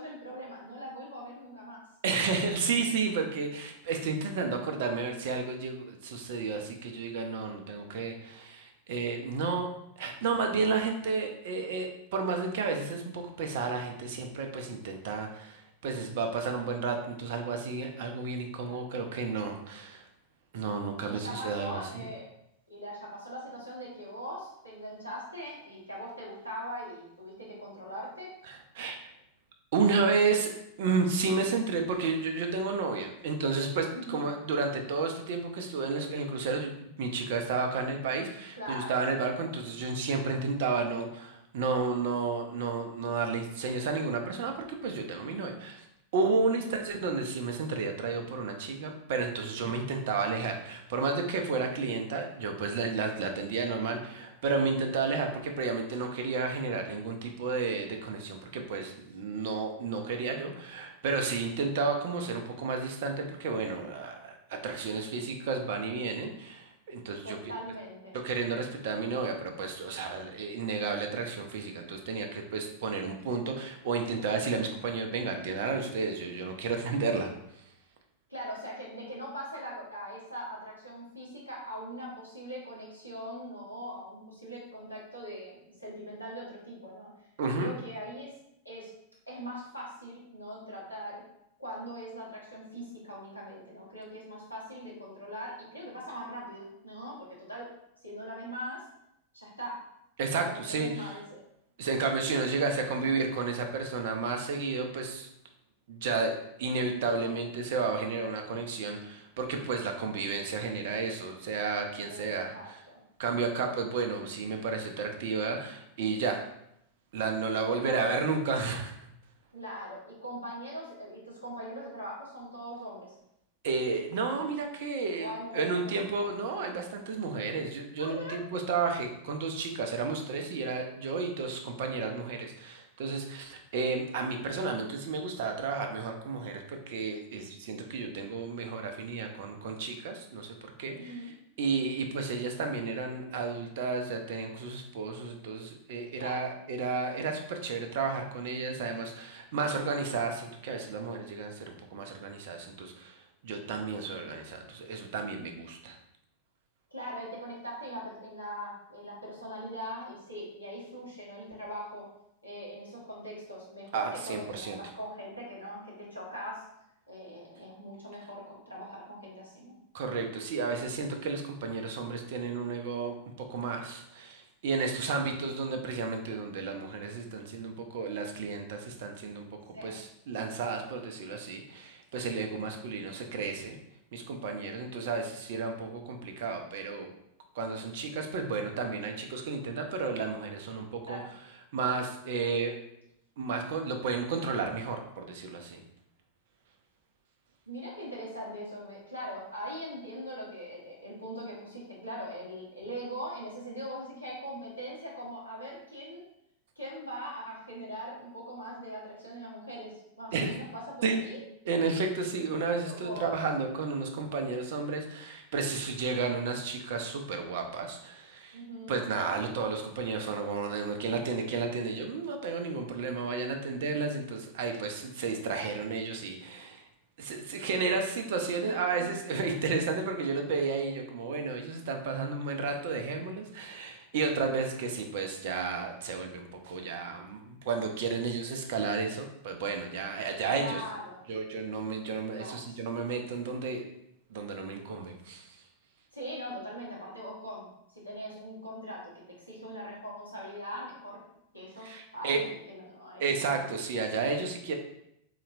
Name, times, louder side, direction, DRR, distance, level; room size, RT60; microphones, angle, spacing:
voice 1, 0.0-1.8 18.6-18.8 21.0-22.3 22.7-28.3 33.9-34.2 38.6-39.0 46.5-46.7 67.2-68.1 78.3-87.1 87.5-88.3 88.6-88.9 89.3-91.2 91.6-97.7 98.0-98.8 99.3-99.8 100.4-101.4 103.0-103.2 107.2-107.3 112.1-112.2 112.5-113.0 117.7-118.1 119.5-123.2 125.2-126.0 128.0-128.4 140.9-141.3 146.2-146.5 156.9-162.1 162.4-166.7 167.1-169.8 179.7-180.0 191.1-191.3 197.7-206.2 206.8-211.4 212.8-213.3 218.5-218.9 228.6-228.8 240.5-241.3 242.2-242.8 246.1-251.2 251.5-253.6, equal, 90° left, -5 dB, 1.1 m, -41 dB
voice 2, 2.0-9.7 10.0-20.0 20.5-22.1 28.5-29.1 29.7-30.5 30.8-45.9 46.1-67.4 68.2-77.3 87.4-87.7 100.2-101.2 101.8-105.3 105.9-112.8 113.2-116.4 117.1-118.9 123.6-141.3 141.6-153.2 153.4-156.0 163.9-164.8 169.9-179.5 179.8-183.8 184.1-187.1 187.5-191.2 191.7-192.8 193.4-195.8 210.3-210.5 211.0-211.2 211.7-218.6 218.9-226.8 227.2-240.8 241.3-243.9 244.3-245.6 251.8-252.4 253.2-254.7, right 4 dB, 55° right, 5 dB, 0.5 m, -32 dB
4.1 x 2.9 x 2.5 m, 0.78 s
figure-of-eight pair, 90°, 0 cm